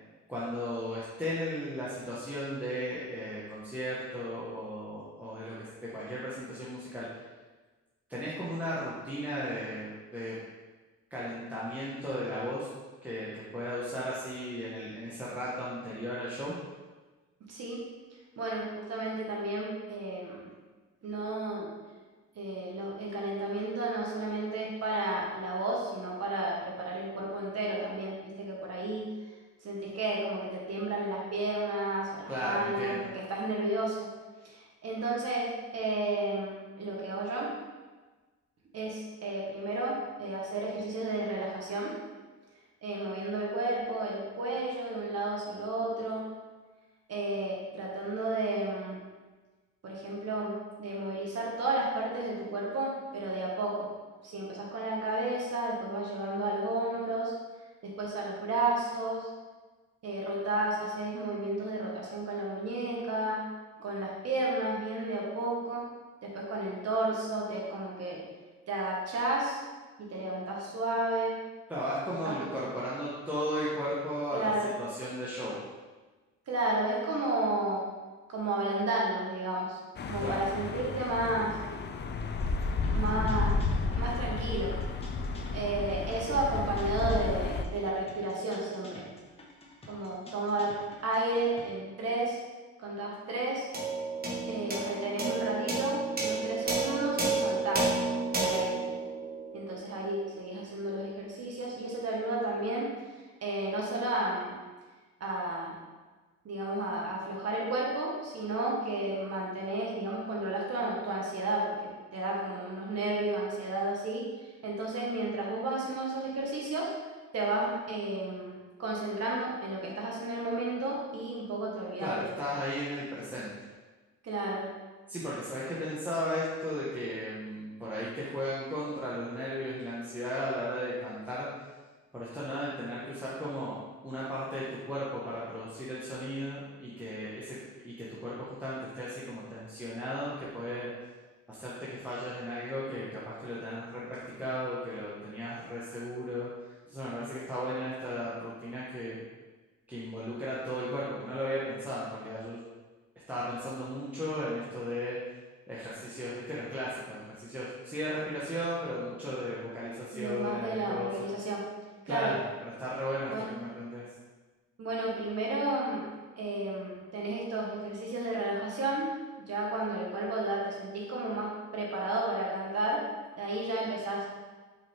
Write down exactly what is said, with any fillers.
Cuando esté en la situación de eh, concierto o, o de lo que de cualquier presentación musical, ¿tenés como una rutina de, de calentamiento de la voz que, que pueda usar así en, el- en ese rato anterior al show? Sí, bueno, justamente también em, no, eh, lo- el calentamiento no solamente es para la voz, sino para preparar el cuerpo entero también. Viste que por ahí sentís que como que te tiemblan las piernas o las Claro, manos entiendo. porque estás nervioso. Entonces, em, lo que hago yo es eh, primero eh, hacer ejercicios de relajación, eh, moviendo el cuerpo, el cuello de un lado hacia el otro, eh, tratando de, mm, por ejemplo, de movilizar todas las partes de tu cuerpo, pero de a poco. Si empezás con la cabeza, después vas llevando a los hombros, después a los brazos, eh, rotás, haces movimientos de rotación con la muñeca, con las piernas, bien de a poco, después con el torso, te, como que te agachás y te levantás suave. Claro, vas como Ah, incorporando todo el cuerpo a la claro, situación de show. claro, es como, como ablandarlo, digamos, como para Claro. sentirte más, más, más tranquilo. Eh, eso acompañado de, de la respiración siempre. Como tomar aire en tres, contás tres, eh, retenés un ratito, unos tres segundos y soltás el aire. Y entonces ahí seguís haciendo los ejercicios y eso te ayuda también eh, no solo a, a, digamos, a, a aflojar el cuerpo, sino que mantenés, digamos, controlas tu, tu ansiedad porque te da como unos nervios, ansiedad así. Entonces, mientras vos vas haciendo esos ejercicios, te vas em, concentrando en lo que estás haciendo en el momento y un poco te olvidas Claro, de... estás ahí en el presente. Claro, Sí, porque sabes que pensaba esto de que mm, por ahí te juegan contra los nervios y la ansiedad a la hora de cantar, por esto no de tener que usar como una parte de tu cuerpo para producir el sonido y que ese y que tu cuerpo justamente esté así como tensionado, que puede hacerte que falles en algo que capaz que lo tenés re practicado, que lo tenías re seguro. Entonces me parece que está buena esta rutina que, que involucra todo el cuerpo, que no lo había pensado en realidad. Yo estaba pensando mucho en esto de ejercicios, viste, los clásicos, ejercicios sí de respiración, pero mucho de no más vocalización de y la cosas. vocalización. Claro, Claro, pero está re bueno esto que bueno. me planteas. Bueno, primero em, tenés estos ejercicios de relajación, ya cuando el cuerpo ya te sentís como más preparado para cantar, de ahí ya empezás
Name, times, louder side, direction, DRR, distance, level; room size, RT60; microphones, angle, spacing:
voice 1, 0.3-7.1 8.1-10.4 11.1-12.7 13.0-16.6 32.3-33.0 71.7-74.5 74.8-75.6 80.2-80.4 122.0-123.6 125.1-131.5 132.1-133.8 134.0-137.6 137.8-140.9 141.5-146.5 146.9-149.2 149.9-152.6 153.3-155.2 155.7-161.3 162.1-162.4 162.8-164.0, equal, 5° right, -9 dB, 1.5 m, -36 dB
voice 2, 17.5-17.8 18.4-20.4 21.0-21.7 22.3-29.1 29.6-34.0 34.4-37.5 38.7-42.0 42.8-46.3 47.1-49.0 49.8-50.5 50.8-53.9 54.2-57.3 57.8-59.3 60.0-63.4 63.8-65.8 66.2-68.2 68.7-69.6 70.0-71.4 72.2-72.3 74.3-74.7 76.5-77.8 78.3-79.8 80.1-81.6 82.9-83.6 84.0-84.7 85.5-89.0 89.9-90.8 91.0-92.4 92.8-93.7 94.5-97.9 98.4-98.8 99.5-102.9 103.4-104.6 105.2-105.7 106.4-116.9 117.3-122.3 124.2-124.6 160.1-161.6 162.1-162.4 163.3-163.4 164.8-166.0 166.4-169.1 169.4-173.0 173.3-174.3, right 2 dB, 55° right, -2 dB, 1.7 m, -32 dB
sound 1, 80.0-87.7, left 3 dB, 35° left, 0.5 m, -32 dB
sound 2, 82.4-91.7, left 1 dB, 20° left, 1.3 m, -51 dB
sound 3, 93.7-100.3, right 3 dB, 30° right, 1.4 m, -32 dB
5.6 x 5.0 x 3.6 m, 1.3 s
cardioid pair, 90°, 30 cm